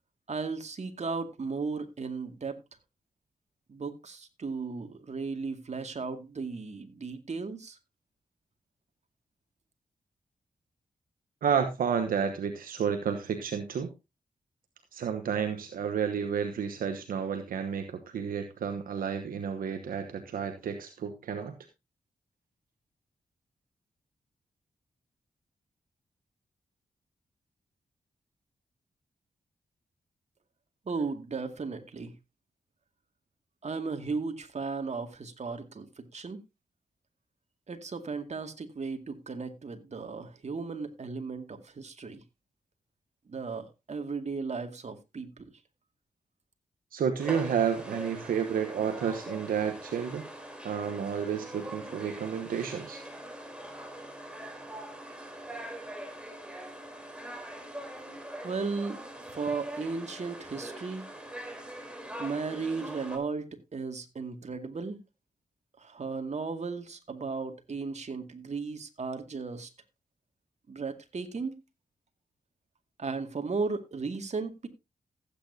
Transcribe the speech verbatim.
I'll seek out more in depth books to really flesh out the details. I found that with historical fiction too. Sometimes a really well researched novel can make a period come alive in a way that a dry textbook cannot. Oh, definitely. I'm a huge fan of historical fiction. It's a fantastic way to connect with the human element of history, the everyday lives of people. So, do you have any favorite authors in that genre? I'm always looking for recommendations. Well, for ancient history, Mary Renault is incredible. Her novels about ancient Greece are just breathtaking. And for more recent pick,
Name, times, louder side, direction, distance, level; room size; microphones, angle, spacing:
voice 1, 0.3-2.6 3.7-7.8 30.9-32.1 33.6-36.4 37.7-42.2 43.3-45.5 58.4-59.0 59.3-61.1 62.2-65.0 65.8-69.7 70.7-71.5 73.0-74.7, right 4 dB, 55° right, 2.2 m, -35 dB
voice 2, 11.4-13.9 14.9-21.5 46.9-50.3 50.6-53.0, right 7 dB, 85° right, 1.1 m, -31 dB
sound 1, 47.2-63.2, right 1 dB, 5° right, 3.8 m, -42 dB
15.5 x 8.9 x 2.8 m
cardioid pair, 45°, 14 cm